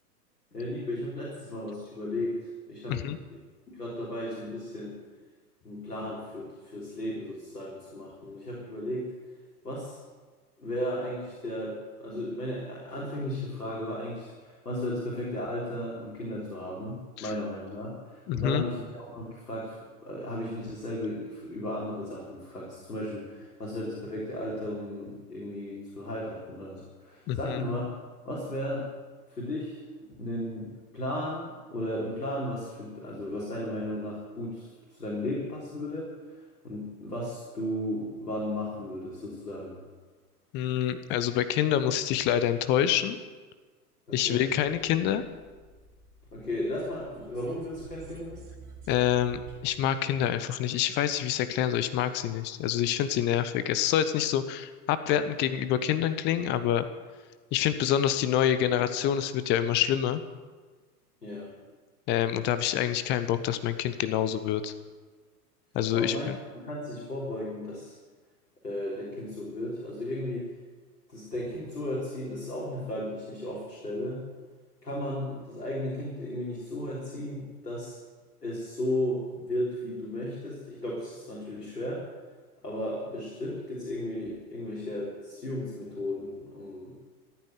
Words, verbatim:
Ja, Nico, ich habe letztens mal was überlegt. Ich habe Mhm. gerade dabei, so ein bisschen einen Plan für, fürs Leben sozusagen zu machen. Und ich habe überlegt, was wäre eigentlich der, also meine anfängliche Frage war eigentlich, was wäre das perfekte Alter, um Kinder zu haben, meiner Meinung nach. Und dann habe Mhm. ich mich auch noch gefragt, äh, habe ich mich dasselbe gef- über andere Sachen gefragt. Zum Beispiel, was wäre das perfekte Alter, um irgendwie zu heiraten oder so. Sag mir Mhm. mal, was wäre für dich ein Plan oder ein Plan, was für, also was deiner Meinung nach gut zu deinem Leben passen würde und was du wann machen würdest, sozusagen. Mm, Also bei Kindern muss ich dich leider enttäuschen. Ich Okay. will keine Kinder. Okay, lass mal, warum willst du keine Kinder? Ähm, ich mag Kinder einfach nicht. Ich weiß nicht, wie ich es erklären soll. Ich mag sie nicht. Also ich finde sie nervig. Es soll jetzt nicht so abwertend gegenüber Kindern klingen, aber ich finde besonders die neue Generation, es wird ja immer schlimmer. Ja. Ähm, und da habe ich eigentlich keinen Bock, dass mein Kind genauso wird. Also Aber ich bin, meinst du, du kannst dich vorbeugen, dass äh, dein Kind so wird? Also irgendwie, das, dein Kind so erziehen, das ist auch eine Frage, die ich mich oft stelle. Kann man das eigene Kind irgendwie nicht so erziehen, dass es so wird, wie du möchtest? Ich glaube, das ist natürlich schwer, aber bestimmt gibt es irgendwie irgendwelche Erziehungsmethoden, um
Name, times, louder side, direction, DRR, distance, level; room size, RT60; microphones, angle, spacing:
voice 1, 0.5-3.0 3.7-5.0 5.6-9.1 9.6-10.0 10.6-27.9 28.2-28.9 29.3-29.8 30.2-39.8 44.1-44.4 46.3-48.4 61.2-61.5 65.9-67.9 68.6-70.5 71.1-74.2 74.8-78.0 78.4-82.0 82.6-86.9, left 1 dB, 80° left, -5 dB, 3.9 m, -35 dB
voice 2, 18.3-18.6 27.3-27.6 40.5-43.2 44.1-45.2 48.9-56.9 57.5-60.2 62.1-64.7 65.7-66.4, left 10 dB, 25° left, 12 dB, 0.7 m, -27 dB
sound 1, 44.3-49.6, right 4 dB, 65° right, 3.3 m, -50 dB
14.5 x 9.0 x 9.4 m, 1.4 s
figure-of-eight pair, 100°, 47 cm